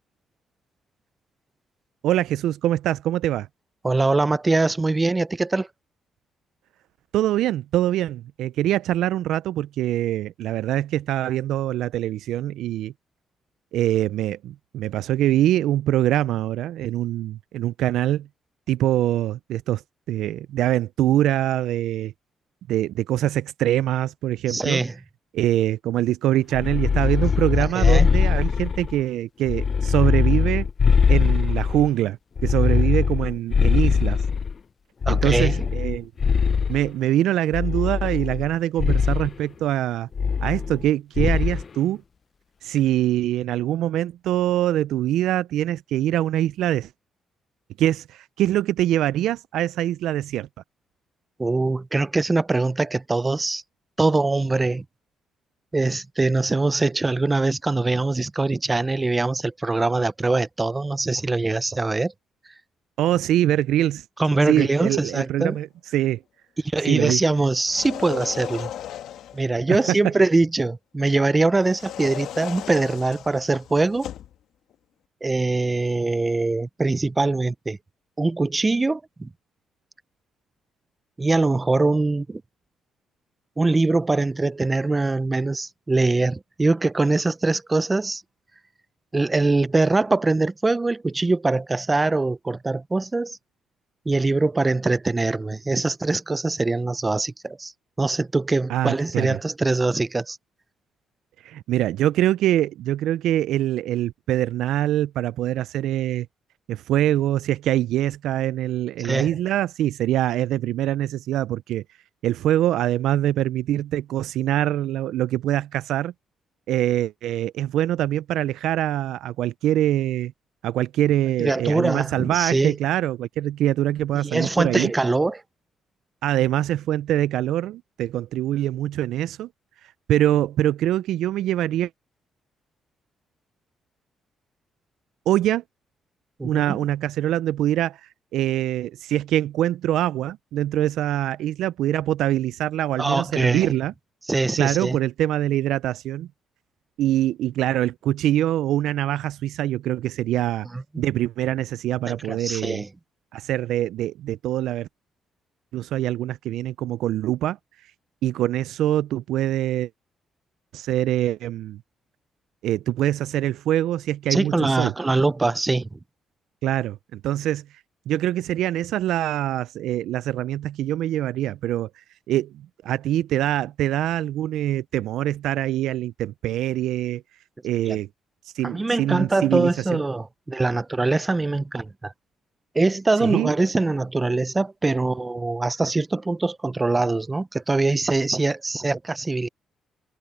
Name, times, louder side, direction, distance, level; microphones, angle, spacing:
voice 1, 2.0-3.5 7.1-12.9 13.7-18.3 18.7-19.8 20.1-22.1 22.7-24.8 25.3-30.7 31.1-34.2 35.1-36.1 36.7-40.1 40.4-42.0 42.6-46.9 47.8-50.5 63.0-64.0 64.5-65.7 65.9-66.2 66.9-67.2 69.7-69.8 98.7-99.4 101.4-106.3 106.7-111.8 112.2-116.1 116.7-120.3 120.6-124.9 126.2-129.5 130.1-131.9 135.3-135.6 136.4-143.9 144.6-146.3 147.0-150.7 151.0-152.8 153.3-154.9 155.7-157.6 158.2-159.9 160.7-161.8 162.6-164.9 166.6-167.6 168.1-171.9 172.3-177.2 177.6-178.1 178.4-180.0 183.2-183.5, right 13 dB, 80° right, 0.3 m, -24 dB
voice 2, 3.8-5.7 24.5-24.9 27.7-28.1 35.1-35.7 51.4-53.6 54.0-54.8 55.7-62.1 64.2-65.6 66.6-68.7 69.3-74.1 75.2-77.8 78.2-79.3 81.2-82.4 83.6-88.2 89.1-93.4 94.1-97.7 98.0-100.4 109.0-109.4 121.4-122.8 124.1-125.4 136.4-136.8 143.0-143.7 144.3-145.0 150.7-150.8 152.1-152.9 164.3-166.0 177.9-178.0 178.6-182.1 182.7-189.5, right 3 dB, 20° right, 0.6 m, -23 dB
sound 1, 26.5-29.0 29.4-31.9 32.4-34.5 35.0-36.9 37.5-38.5 38.8-39.3 40.1-40.9 41.2-41.6, left 6 dB, 45° left, 0.5 m, -21 dB
sound 2, 67.6-69.5 71.7-74.3, left 11 dB, 80° left, 1.3 m, -36 dB
cardioid pair, 90°, 0 cm